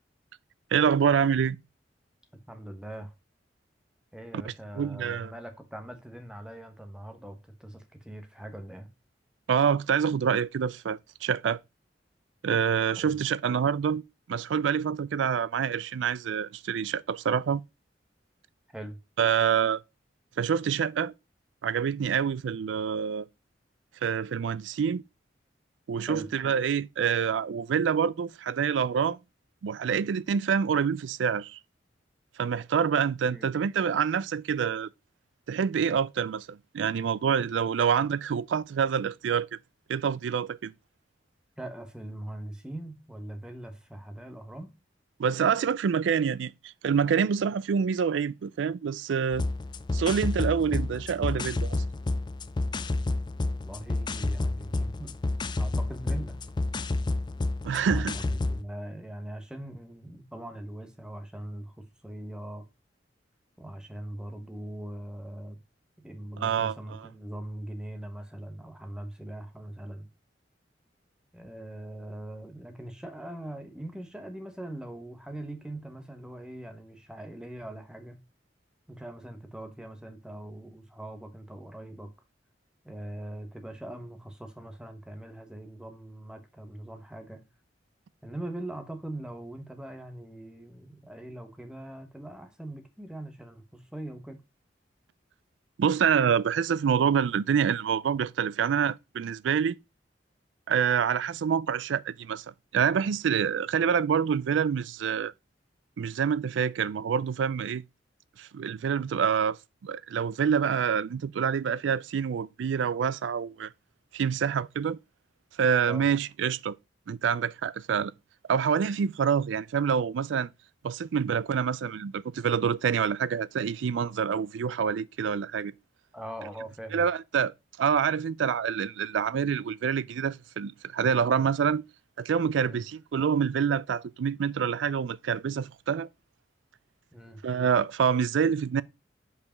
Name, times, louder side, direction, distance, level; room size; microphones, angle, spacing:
voice 1, 0.7-1.6 4.4-5.3 9.5-11.6 12.4-14.0 14.3-17.6 19.2-19.8 20.4-21.1 21.6-23.3 24.0-25.0 25.9-29.2 29.6-31.6 32.4-34.9 35.5-39.6 39.9-40.7 45.2-49.4 49.9-51.8 57.6-58.2 66.4-67.1 95.8-99.8 100.7-102.4 102.7-105.3 106.0-107.8 108.4-113.7 114.1-115.0 115.6-116.8 117.1-118.1 118.5-120.5 120.8-125.7 126.9-127.5 127.8-131.8 132.2-136.1 137.4-138.8, right 7 dB, 90° right, 0.4 m, -26 dB
voice 2, 2.5-3.1 4.1-8.9 13.0-13.2 18.7-19.0 26.1-26.3 33.2-33.5 41.6-44.7 53.5-55.1 55.6-56.4 57.9-62.6 63.6-65.6 66.0-70.1 71.3-78.2 78.9-82.1 82.8-87.4 88.2-94.4 115.8-116.1 126.1-127.0 132.6-132.8 137.1-137.4, right 1 dB, 5° right, 1.2 m, -41 dB
sound 1, 49.3-58.6, left 2 dB, 25° left, 0.4 m, -30 dB
5.4 x 4.8 x 5.1 m
head